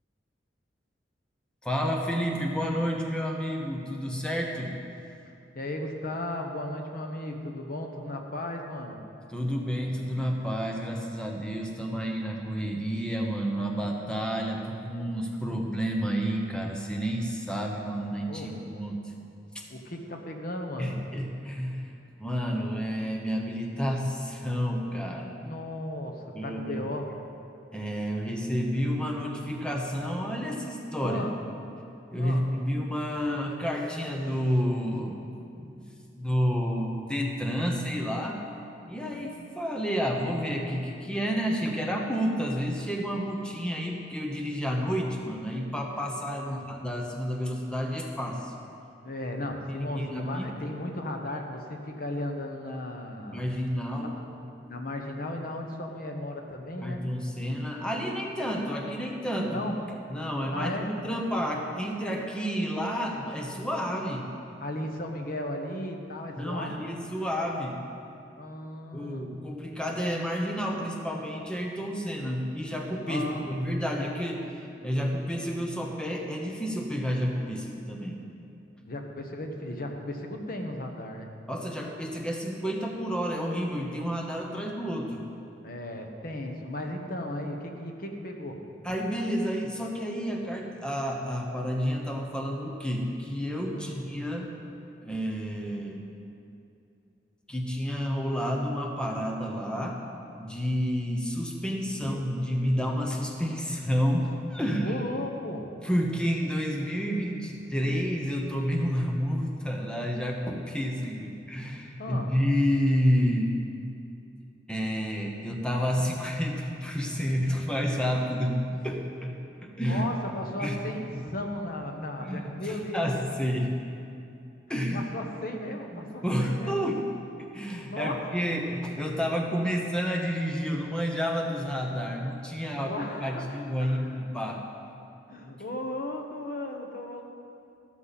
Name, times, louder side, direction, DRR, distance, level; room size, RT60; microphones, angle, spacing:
voice 1, 1.6-4.7 9.3-19.1 19.5-19.7 20.8-21.9 22.2-25.4 26.3-26.9 27.7-31.2 32.1-35.2 35.6-35.8 36.1-38.4 38.9-48.5 49.7-50.7 53.3-54.1 56.8-59.6 60.1-64.2 66.4-67.8 68.9-74.5 74.8-78.2 81.5-85.3 88.8-94.5 95.0-96.0 97.5-100.0 100.4-105.0 105.8-113.5 114.7-119.3 119.6-120.1 120.6-120.8 122.2-123.8 124.7-125.1 125.9-127.1 127.5-132.9 133.2-134.6, equal, 5° left, 0 dB, 1.0 m, -30 dB
voice 2, 5.2-9.0 18.3-18.5 19.7-21.0 25.4-27.0 31.0-31.4 32.2-32.5 46.5-46.6 49.0-53.5 54.1-54.2 54.7-57.1 59.5-59.8 60.5-60.9 64.6-66.9 68.4-69.3 73.1-73.4 78.8-81.3 85.6-88.6 93.7-94.0 104.8-105.7 112.0-112.3 119.9-123.2 124.7-126.8 127.9-128.2 132.6-134.2 135.3-137.2, left 1 dB, 55° left, 3 dB, 1.2 m, -35 dB
13.5 x 13.0 x 4.2 m, 2.6 s
head